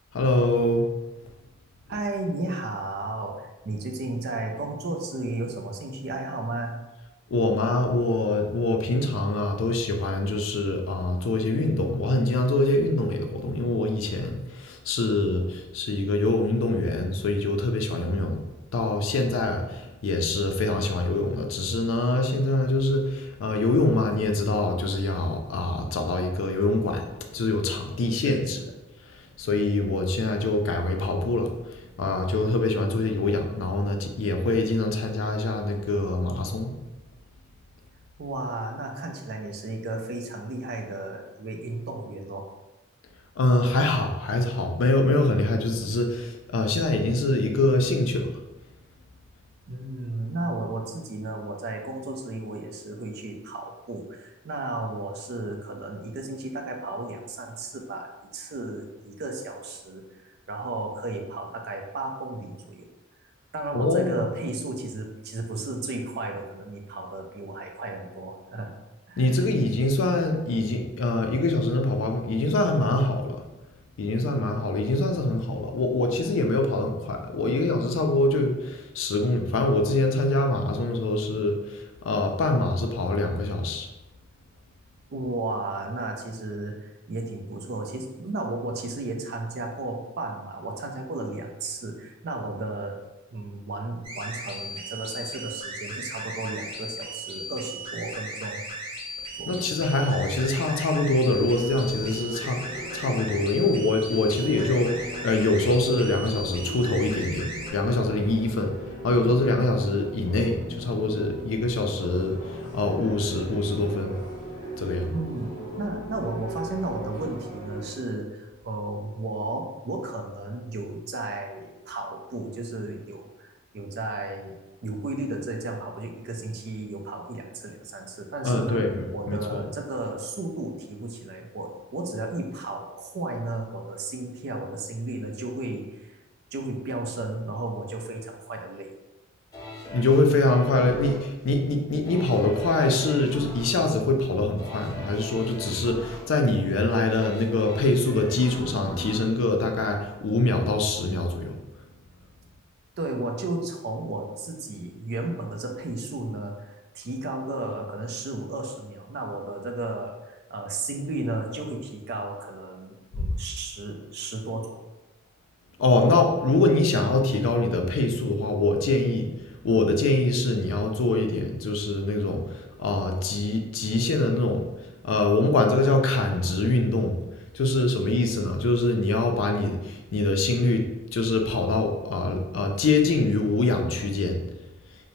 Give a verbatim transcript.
Hello，嗨，你好，你最近在工作之余有什么兴趣爱好吗？我吗？我我平常啊都喜欢就是啊、做一些运动，我很经常做一些运动类的活动，因为我以前是是一个游泳运动员，所以就特别喜欢游泳，到现在也是非常喜欢游泳的。只是呢，现在就是呃游泳嘛，你也知道，就是要啊、找到一个游泳馆，就是有场地限制，所以我现在就改为跑步了。啊、就特别喜欢做一些有氧，然后呢也会经常参加一下那个马拉松。哇，那看起来你是一个非常厉害的一位运动员哦。嗯，还好还好，没有没有很厉害，就只是呃现在已经是一个兴趣了。嗯，那我我自己呢，我在工作之余我也是会去跑步。那我是可能一个星期大概跑两三次吧，一次一个小时，然后可以跑大概八公里左右。当然，我这个哦，配速其实其实不是最快的，可能你跑的比我还快很多。你这个已经算已经呃一个小时能跑八公里，已经算还蛮好了，已经算蛮好了，已经算是很好了。我我其实也没有跑得很快，我一个小时差不多就十公里。反正我之前参加马拉松的时候是呃半马是跑了两个小时。哇，那其实也挺不错。其实，那我我其实也参加过半马，我参加过了两次。那我的嗯完完成这个赛事的时间是差不多两个小时二十多分钟左那右。其实还好，其实差差不多的。如果是这样，其实是差差不多的，因为我我其实也就呃有时候是两个小时出头一点点，两个小时零一分，然后有时候是两个小时以内，就差不多是一个小时呃五十五十多分这个样。嗯，那那我我发现到我的问题呢是，呃，我我可能有在跑步，就是有有在有规律的在这样跑步，就一个星期有跑一两次、两三次，但是嗯，呢，对，我没错。的这个速度提不起来，我我只要一跑快呢，我的心跳、我的心率呢就会就会飙升，然后我就非常快的累。你就会非常快乐。你你你你你跑得快是就是一下子会跑得很快吗？还是说就只是在你原来的那个配速的基础上提升个大概五秒到十秒左右？对，我就从我自己原本的这配速呢，提高个可能十五二十秒，那我的这个呃心率呢就会提高可能嗯十十多左右。哦，那如果你想要提高你的配速的话，我建议我的建议是你要做一点就是那种啊、呃极极限的那种呃，我们管这个叫砍直运动，就是什么意思呢？就是你要把你你的心率就是跑到啊啊、呃呃接近于无氧区间，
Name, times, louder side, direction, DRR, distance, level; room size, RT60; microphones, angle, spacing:
voice 1, 0.1-0.9 7.3-18.4 18.7-27.0 27.3-28.6 29.4-36.7 43.4-48.3 63.7-64.2 69.2-73.4 74.0-83.9 99.5-108.7 109.0-114.2 114.8-115.1 128.4-129.7 139.9-151.6 163.1-163.4 165.8-169.3 169.6-174.6 175.0-177.2 177.5-184.4, left 2 dB, 85° left, 4 dB, 0.4 m, -24 dB
voice 2, 1.9-6.8 28.2-28.4 38.2-42.5 49.7-62.9 63.5-68.7 69.1-69.3 85.1-93.0 93.3-98.7 99.4-99.7 115.1-128.8 129.1-136.1 136.5-138.9 153.0-164.8, right 2 dB, 55° right, 3 dB, 0.4 m, -33 dB
sound 1, 94.0-107.7, right 1 dB, 30° right, 0.7 m, -37 dB
sound 2, 101.3-118.0, equal, 45° left, 0.8 m, -38 dB
sound 3, 139.5-150.5 150.9-151.0, left 1 dB, 20° left, 0.4 m, -41 dB
3.0 x 2.0 x 2.6 m, 1.1 s
head